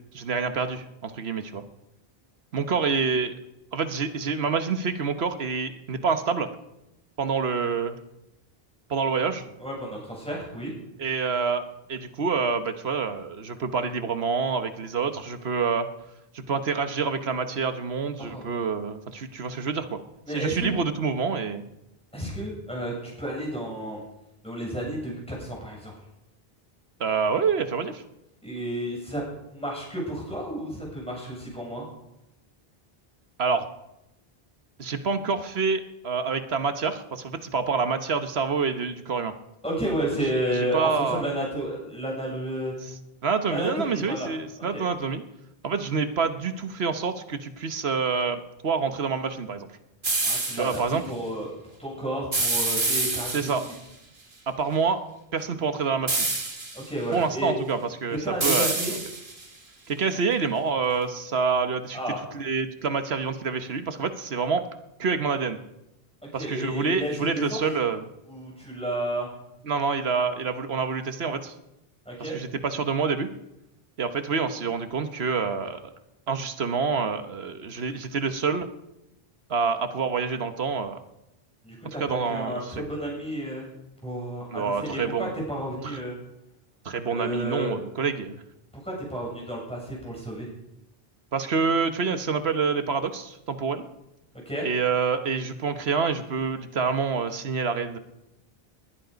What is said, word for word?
je n'ai rien perdu, entre guillemets, tu vois. Mon corps est... En fait, j'ai, j'ai- ma machine fait que mon corps est... n'est pas instable pendant le... pendant le voyage. Ouais, pendant le transfert, oui. Et, euh, et du coup, euh, bah, tu vois, euh, je peux parler librement avec les autres, je peux, euh, je peux interagir avec la matière du monde, je peux... euh, Enfin, tu, tu vois ce que je veux dire, quoi. Mais C'est, je est-ce suis que, libre de tout mouvement et... est-ce que euh, tu peux aller dans, dans les années deux mille quatre cents par exemple? Euh, ouais, ouais, affirmatif. Et ça marche que pour toi ou ça peut marcher aussi pour moi? Alors, j'ai pas encore fait euh, avec ta matière, parce qu'en fait, c'est par rapport à la matière du cerveau et de- du corps humain. Ok, ouais, J'ai j'ai c'est en fonction de pas... l'anato- l'analo- L'anatomie, non, non, mais l'anatomie, c'est oui, c'est voilà. c'est Ok. notre anatomie. En fait, je n'ai pas du tout fait en sorte que tu puisses, euh, toi, rentrer dans ma machine, par exemple. Ah, tu Tu l'as vois, par adapté exemple, pour euh, ton corps, pour euh, tes c'est ça. caractéristiques. À part moi, personne ne peut rentrer dans la machine. Ok, Pour ouais. l'instant, en tout cas, Et, parce que et ça ça a peut... déjà euh, été? Quelqu'un a essayé, il est mort. Euh, ça lui a déchiqueté Ah, toute les, toute la matière vivante qu'il avait chez lui, parce qu'en fait, c'est vraiment que avec mon A D N. ok. Parce que je Et il a voulais, je voulais essayé être le deux seul... fois? euh, Ou tu l'as. Non, non, il a, il a voulu, on a voulu tester, en fait, Ok. parce que j'étais pas sûr de moi au début. Et en fait, oui, on s'est rendu compte que, euh, injustement, euh, je l'ai- j'étais le seul à, à pouvoir voyager dans le temps. Du euh, coup, en tout t'as cas, pas dans pris un un... très c'est- bon ami euh, pour un Non, essai. Et très pourquoi bon. t'es pas revenu euh, Très bon ami, non, euh, euh, collègue. Pourquoi t'es pas revenu dans le passé pour le sauver? Parce que, tu vois, il y a ce qu'on appelle euh, les paradoxes temporels. Ok. Et, euh, et je peux en créer un et je peux littéralement euh, signer l'arrêt. de-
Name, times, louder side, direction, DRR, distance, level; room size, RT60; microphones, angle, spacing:
voice 1, 0.1-1.6 2.5-3.4 3.7-6.5 7.2-8.0 8.9-9.5 11.0-11.6 11.9-15.9 16.3-20.0 20.3-21.6 27.0-28.0 33.4-33.7 34.8-39.3 40.7-41.3 43.2-45.2 45.6-49.7 50.5-51.0 53.3-53.6 54.5-55.0 55.3-56.3 57.1-58.7 59.9-62.0 62.3-64.6 65.0-65.6 66.3-68.0 69.7-71.5 72.2-73.3 74.0-75.9 76.3-78.7 79.5-81.0 81.9-82.8 84.5-85.3 85.8-86.0 86.8-88.4 91.3-93.9 94.6-98.0, right 5 dB, 90° right, 9 dB, 1.4 m, -27 dB
voice 2, 9.6-10.7 18.2-18.5 20.3-20.7 22.1-24.0 24.4-25.9 28.4-29.2 29.5-31.9 39.6-42.7 43.5-44.3 44.6-44.8 50.2-51.5 51.8-53.5 56.7-57.6 58.1-58.9 61.9-62.2 66.3-67.6 68.3-69.3 72.1-72.4 81.6-83.7 84.0-86.2 87.2-87.8 88.8-90.5 94.5-94.7, right 1 dB, 5° left, -3 dB, 6.8 m, -31 dB
sound 1, 50.0-50.8 52.3-53.8 56.1-56.9 58.4-59.4, right 2 dB, 55° right, 2.2 m, -27 dB
20.0 x 10.5 x 5.2 m, 0.89 s
omnidirectional pair, 1.0 m